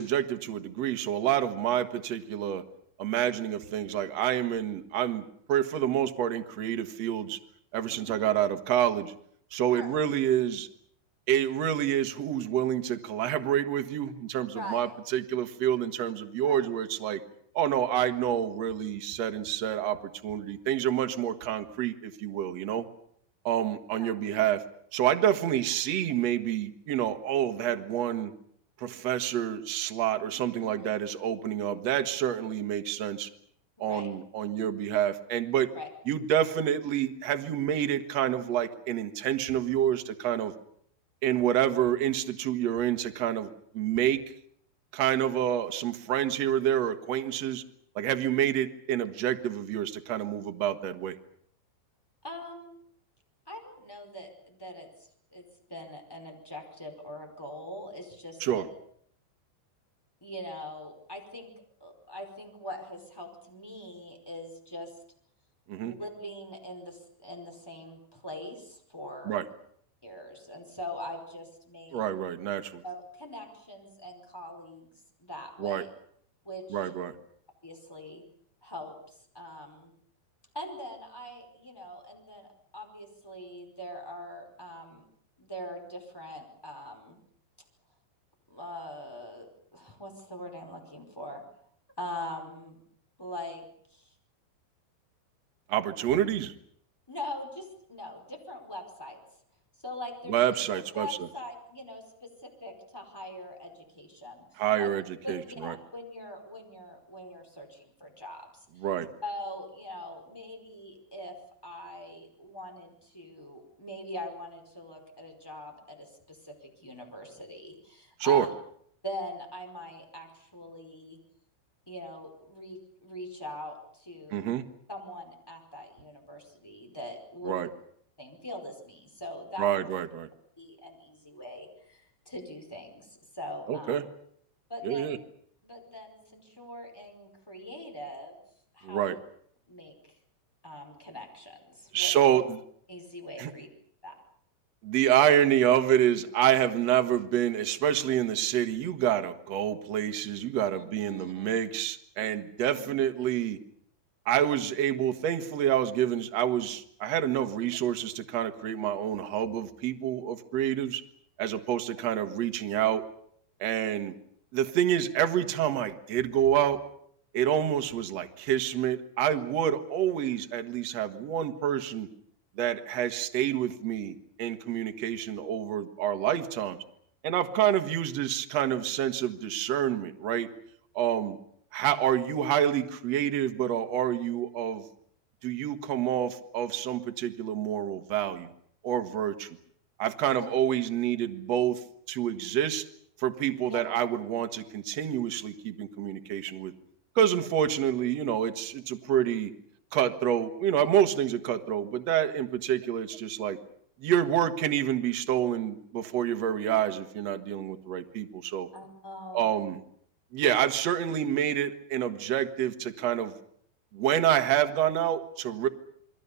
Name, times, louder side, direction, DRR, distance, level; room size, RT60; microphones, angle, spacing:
voice 1, 0.0-2.6 3.0-7.4 7.7-9.1 9.5-10.7 11.3-17.2 17.5-22.9 23.4-24.6 24.9-28.3 28.8-33.3 33.8-35.7 36.1-40.5 41.2-43.5 43.7-44.2 44.9-47.6 47.9-51.2 58.4-58.6 65.7-65.9 69.3-69.4 71.9-72.8 75.6-75.8 76.7-77.1 95.7-96.5 100.3-101.2 104.6-105.7 108.8-109.1 118.2-118.5 124.3-124.6 127.5-127.7 129.6-130.3 133.7-134.0 134.8-135.2 138.8-139.1 141.9-142.6 143.4-143.5 144.8-153.6 154.2-161.0 161.4-163.1 163.6-164.1 164.5-166.8 167.3-172.1 172.6-176.8 177.2-180.5 180.9-181.4 181.7-184.8 185.4-188.5 188.8-189.5 190.0-192.8 193.2-196.7 197.1-199.5 199.9-203.6 204.0-208.7 209.3-209.8 210.3-213.3 213.9-215.7, right 11 dB, 70° right, 7 dB, 1.5 m, -27 dB
voice 2, 7.9-8.3 9.7-9.9 14.5-15.0 16.4-16.6 24.0-24.1 30.2-30.9 31.4-31.7 33.8-34.1 35.7-35.9 52.2-52.7 53.5-54.9 55.3-55.4 55.7-58.6 60.2-61.5 61.8-64.9 65.8-69.4 70.0-72.1 72.8-74.9 75.2-75.9 76.4-76.9 77.6-78.2 78.6-78.9 79.3-79.9 80.5-82.5 82.7-85.0 85.4-87.2 88.5-91.4 92.0-92.8 93.2-93.7 93.9-94.1 97.1-99.2 99.8-100.3 100.7-104.4 104.8-104.9 105.2-108.9 109.2-111.4 111.6-118.5 119.0-121.2 121.9-124.5 124.9-127.6 128.2-129.9 130.6-133.9 134.7-135.1 135.6-138.4 138.7-139.2 139.7-139.9 140.6-142.4 142.9-143.7 144.0-144.1 150.7-151.5 152.7-152.9 190.4-190.5 193.7-194.0 208.7-209.5, equal, 5° left, 3 dB, 4.6 m, -42 dB
29.0 x 22.0 x 6.9 m, 0.64 s
omnidirectional pair, 5.3 m